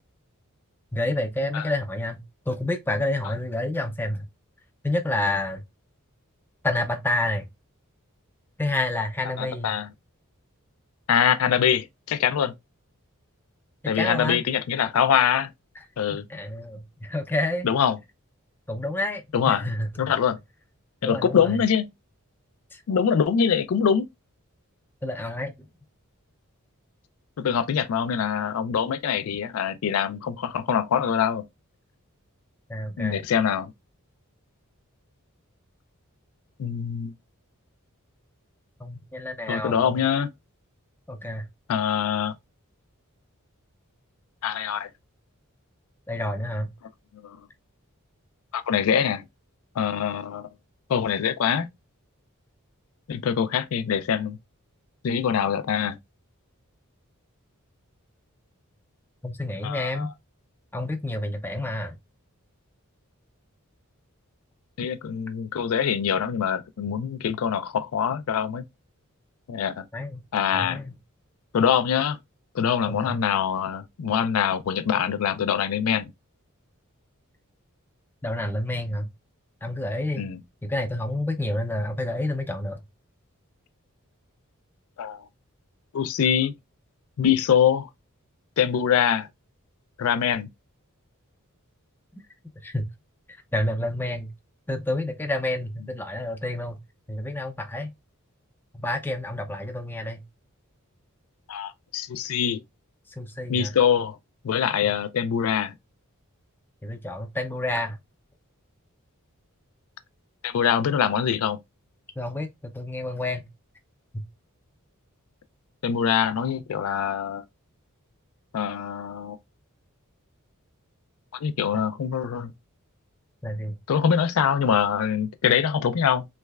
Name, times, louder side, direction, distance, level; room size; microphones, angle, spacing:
voice 1, 0.9-4.3 4.8-5.6 6.6-7.5 8.6-9.7 13.8-14.4 16.1-17.7 18.7-19.9 21.0-21.6 22.7-22.8 25.0-25.5 32.7-33.2 38.8-40.0 41.1-41.4 46.1-46.7 59.2-60.1 60.7-61.9 69.9-70.2 70.5-70.9 72.9-73.2 78.2-79.1 79.6-80.3 80.6-82.8 92.6-92.8 93.5-94.3 94.7-96.8 97.1-97.9 98.8-100.2 103.2-103.8 104.9-105.0 106.8-108.0 112.2-113.5 123.4-123.8, left 1 dB, 10° left, 0.4 m, -29 dB
voice 2, 9.4-9.9 11.1-12.5 13.9-15.5 16.0-16.2 17.6-18.0 19.3-19.7 20.0-20.4 21.0-21.8 22.9-24.1 27.4-31.4 33.0-33.7 36.6-37.1 39.5-40.3 41.7-42.3 44.4-44.9 47.2-47.4 48.5-49.2 49.8-50.5 50.9-51.7 53.1-54.4 55.0-56.0 59.6-60.1 64.8-68.6 69.5-69.8 70.3-70.8 71.5-72.2 72.5-76.1 80.2-80.4 85.0-85.2 85.9-86.5 87.2-87.9 88.6-89.3 90.0-90.5 101.5-102.6 103.5-104.2 104.4-105.7 110.4-111.6 115.8-117.4 118.5-119.4 121.3-122.5 123.9-126.2, left 8 dB, 75° left, 0.4 m, -24 dB
3.4 x 3.1 x 2.2 m
head